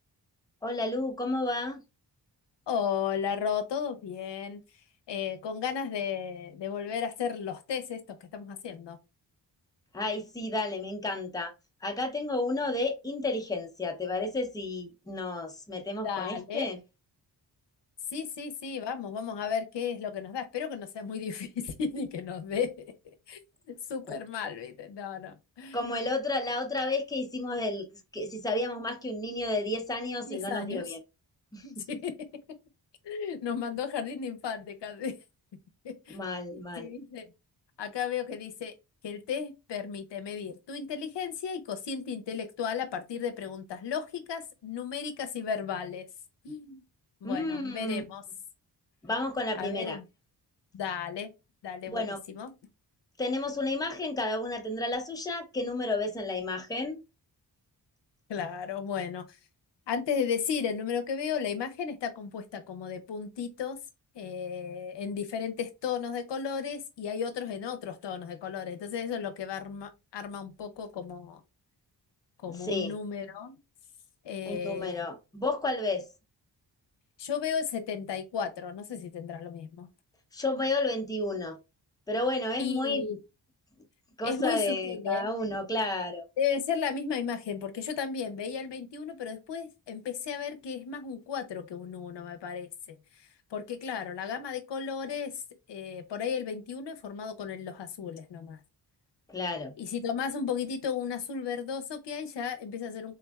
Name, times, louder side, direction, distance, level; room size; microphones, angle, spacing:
voice 1, 0.6-1.8 9.9-11.5 11.8-16.8 24.1-24.2 25.7-27.9 28.1-31.0 31.5-31.7 36.1-36.9 47.2-48.0 49.0-50.0 51.9-52.2 53.2-57.0 72.5-72.9 74.5-76.1 80.3-81.6 82.1-83.0 84.2-86.3 99.3-99.7, left 2 dB, 10° left, 0.7 m, -31 dB
voice 2, 2.7-4.6 5.1-9.0 16.0-16.7 18.1-22.9 23.3-23.4 23.7-26.0 30.2-30.9 31.6-32.6 33.0-35.1 35.8-36.2 36.5-37.3 37.8-38.7 39.0-46.1 46.4-46.8 47.2-48.2 49.5-50.0 50.7-51.3 51.6-52.5 58.3-59.4 59.9-63.8 64.1-71.4 72.4-73.6 74.2-75.1 77.2-79.9 82.6-83.2 84.2-85.3 86.4-95.4 95.7-98.6 99.8-103.2, left 7 dB, 75° left, 0.7 m, -34 dB
3.5 x 3.1 x 2.3 m
wide cardioid pair, 100°, 42 cm